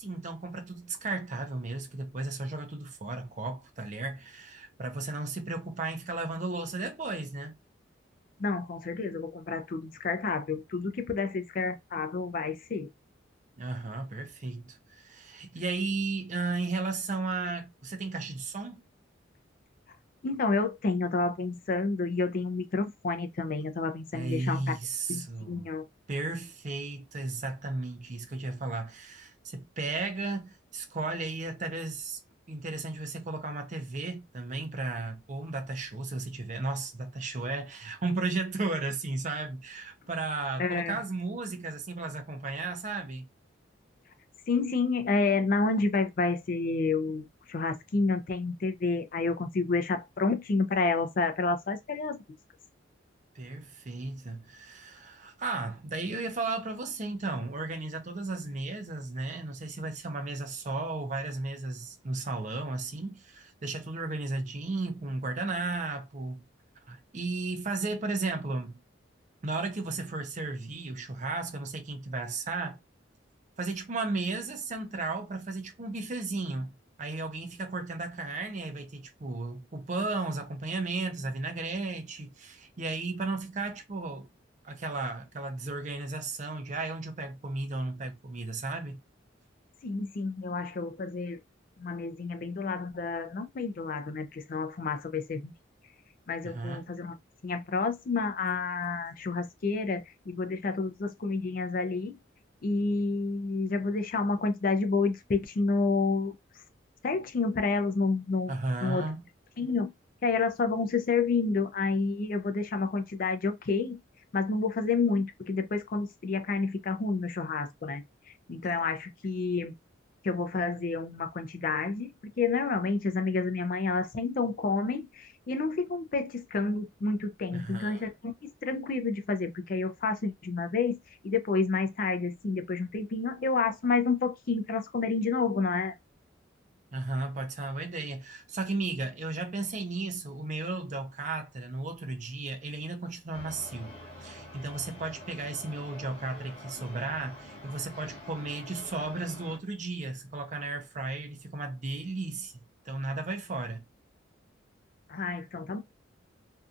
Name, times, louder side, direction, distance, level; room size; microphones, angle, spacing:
voice 1, 0.0-7.6 13.6-18.8 24.1-25.7 26.1-32.2 32.5-43.3 53.4-66.4 66.9-68.8 69.4-72.8 73.6-76.7 77.0-84.3 84.6-89.0 96.4-96.9 108.5-109.3 127.5-128.1 136.9-152.5 152.9-153.8, right 3 dB, 40° right, 0.5 m, -34 dB
voice 2, 8.4-12.9 20.2-24.8 25.1-25.8 40.6-41.0 44.5-52.2 89.8-91.4 91.8-95.5 96.3-97.1 97.4-102.2 102.6-106.3 107.0-108.6 108.8-109.1 109.6-109.9 110.2-114.0 114.3-118.0 118.5-119.7 120.2-122.1 122.4-128.3 128.6-131.0 131.2-136.0 155.1-155.8, left 4 dB, 45° left, 0.4 m, -29 dB
sound 1, 143.3-149.6, left 1 dB, 30° left, 1.0 m, -46 dB
2.7 x 2.3 x 2.4 m
head